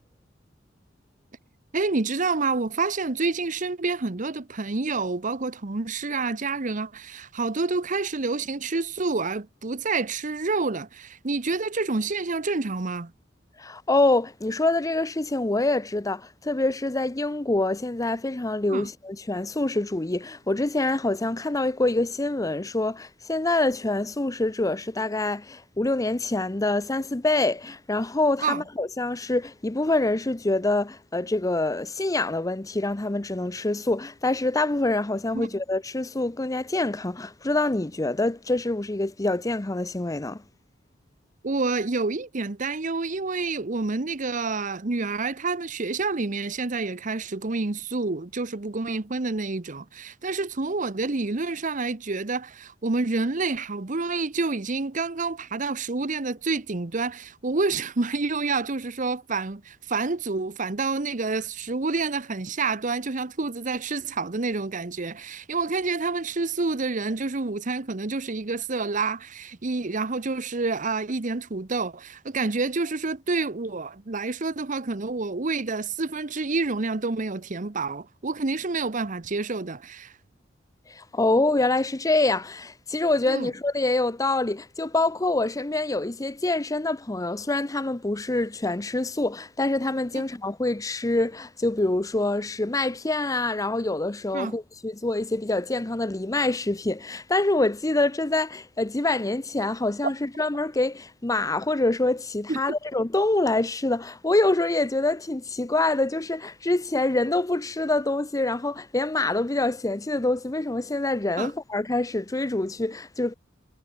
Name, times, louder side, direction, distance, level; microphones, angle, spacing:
voice 1, 1.7-13.1 18.7-18.9 28.4-28.6 35.3-35.5 41.4-80.1 83.3-83.5 90.1-90.2 94.3-94.5 102.5-102.6 111.4-111.5, right 3 dB, 45° right, 0.9 m, -28 dB
voice 2, 13.6-40.4 80.9-113.3, left 2 dB, 20° left, 0.7 m, -25 dB
head